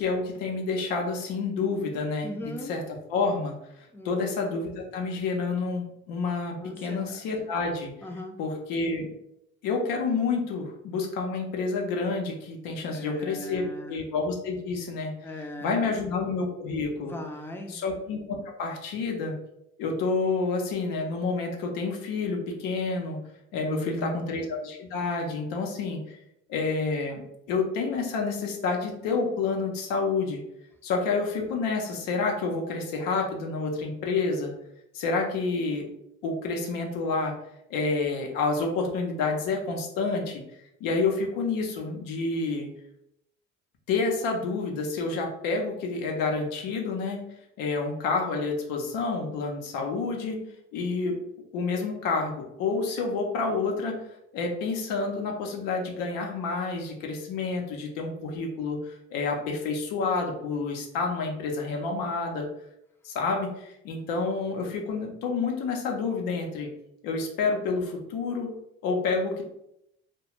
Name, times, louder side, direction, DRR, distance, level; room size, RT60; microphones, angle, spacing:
voice 1, 0.0-2.8 3.1-7.9 8.4-9.1 9.6-15.1 15.6-17.2 17.7-19.3 19.8-23.2 23.5-26.2 26.5-30.4 30.8-34.5 34.9-35.9 36.2-37.3 37.7-40.4 40.8-42.7 43.9-47.2 47.6-50.4 50.7-51.2 51.5-54.0 54.3-62.5 63.0-66.7 67.0-68.5 68.8-69.4, left 4 dB, 80° left, 1 dB, 0.7 m, -29 dB
voice 2, 2.2-2.7 3.9-4.2 6.6-7.2 8.0-8.3 12.7-14.0 15.2-16.0 17.0-17.8 23.5-24.3, left 1 dB, 5° left, 2 dB, 0.5 m, -39 dB
2.3 x 2.1 x 2.9 m, 0.80 s
supercardioid pair, 65°, 33 cm